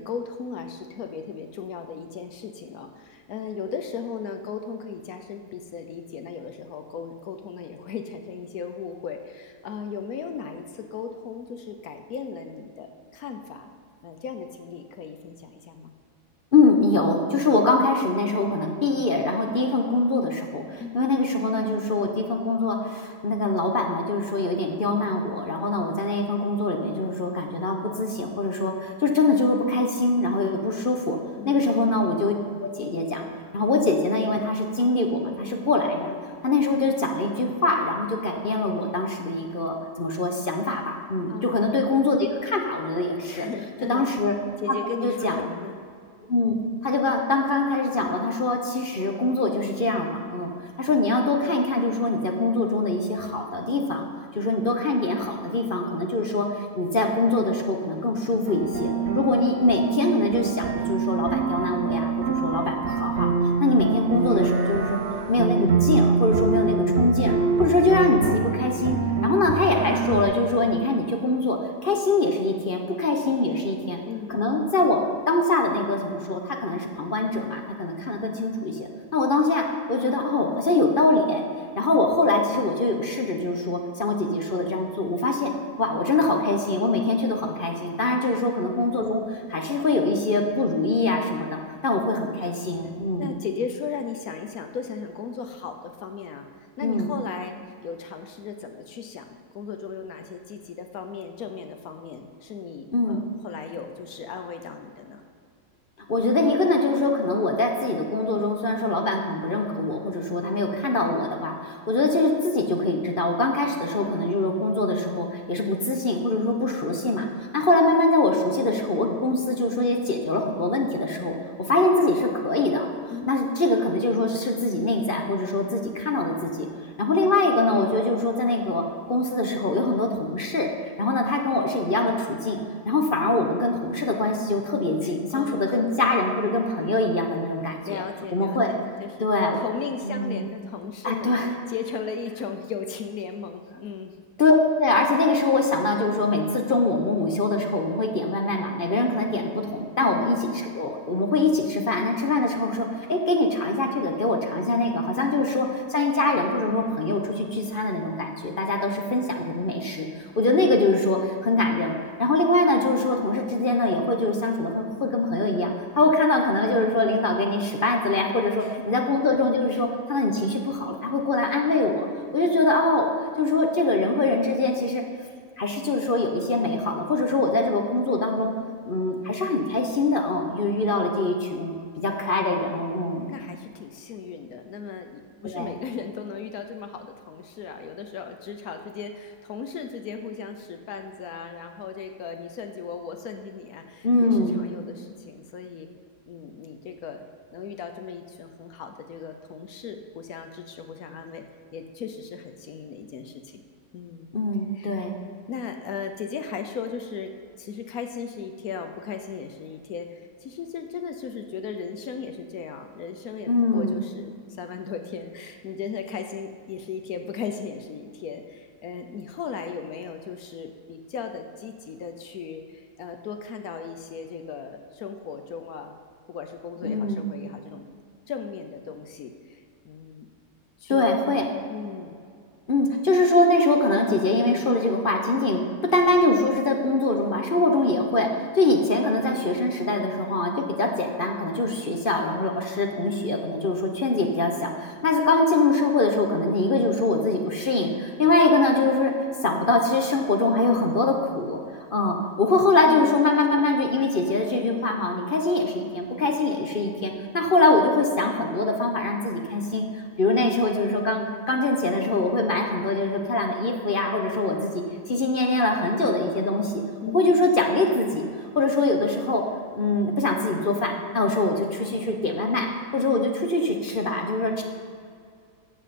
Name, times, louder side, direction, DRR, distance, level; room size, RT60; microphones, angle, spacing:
voice 1, 0.0-13.7 14.0-15.9 20.8-21.0 31.3-31.8 41.3-41.6 43.3-44.1 44.6-45.8 73.5-73.7 74.1-74.4 88.2-88.4 91.9-92.2 93.2-97.6 97.8-105.2 123.1-123.6 135.0-135.8 137.8-139.3 139.6-141.4 141.7-144.2 150.0-150.4 155.1-155.8 168.6-168.8 172.4-172.6 183.3-195.9 196.3-197.3 197.5-201.4 201.7-203.6 203.9-204.3 204.7-204.9 205.5-207.3 207.6-226.0 226.3-227.9 228.3-230.3 230.8-231.1 231.7-232.2 252.4-252.5 252.9-253.2 253.5-253.7 267.0-267.5, left 6 dB, 90° left, 6 dB, 1.2 m, -36 dB
voice 2, 16.5-31.2 31.5-32.3 32.6-33.2 33.5-36.2 36.4-43.5 43.9-44.3 44.7-44.8 45.0-45.5 46.3-46.6 46.8-50.5 50.8-54.0 54.3-56.5 56.8-63.3 63.6-65.0 65.3-69.0 69.2-74.0 74.3-75.0 75.3-81.4 81.8-85.5 85.8-93.3 96.8-97.1 102.9-103.2 106.1-117.3 117.5-122.9 123.3-126.7 127.0-130.7 131.0-138.0 138.3-138.7 139.2-139.6 140.0-140.4 141.0-141.5 144.4-160.1 160.4-172.0 172.3-173.1 173.4-175.0 175.6-178.5 178.8-183.3 185.4-185.8 194.0-194.6 204.3-205.1 213.5-213.9 226.8-227.3 230.9-231.5 232.7-235.6 235.9-238.3 238.5-249.1 249.4-251.6 251.9-259.9 260.2-266.8 267.1-268.2 268.6-269.4 269.7-272.7 272.9-274.6, left 2 dB, 45° left, 2 dB, 0.9 m, -23 dB
sound 1, 58.5-70.2, right 5 dB, 60° right, 0.9 m, -24 dB
13.0 x 7.2 x 4.2 m, 2.2 s
omnidirectional pair, 1.5 m